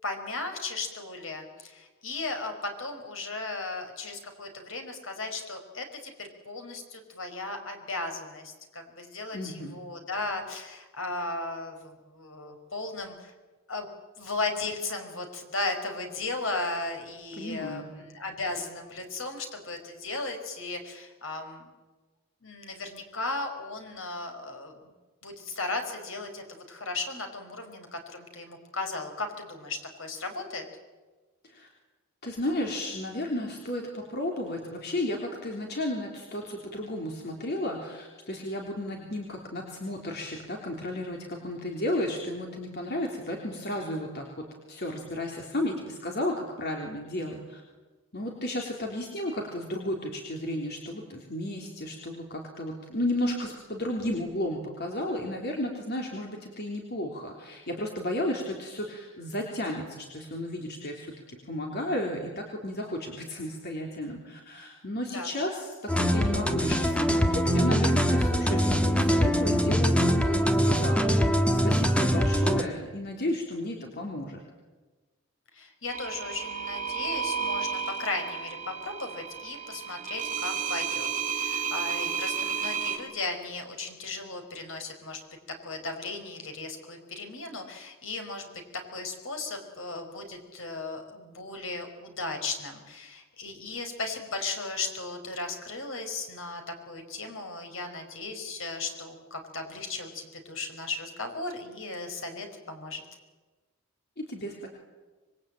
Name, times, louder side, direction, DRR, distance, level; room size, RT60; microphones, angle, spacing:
voice 1, 0.0-13.3 13.7-13.9 14.2-21.7 22.4-24.9 25.2-30.7 65.0-65.3 75.5-85.2 85.6-88.5 88.9-103.0, left 3 dB, 65° left, 5 dB, 5.2 m, -36 dB
voice 2, 9.3-9.8 17.4-17.9 31.4-31.7 32.2-47.6 48.1-70.4 70.7-71.1 71.6-74.4 104.2-104.7, left 1 dB, 50° left, 1 dB, 3.5 m, -33 dB
sound 1, 65.9-72.6, equal, 5° left, 1.6 m, -23 dB
sound 2, 75.9-83.0, right 6 dB, 40° right, 3.7 m, -32 dB
26.0 x 22.0 x 9.0 m, 1.3 s
head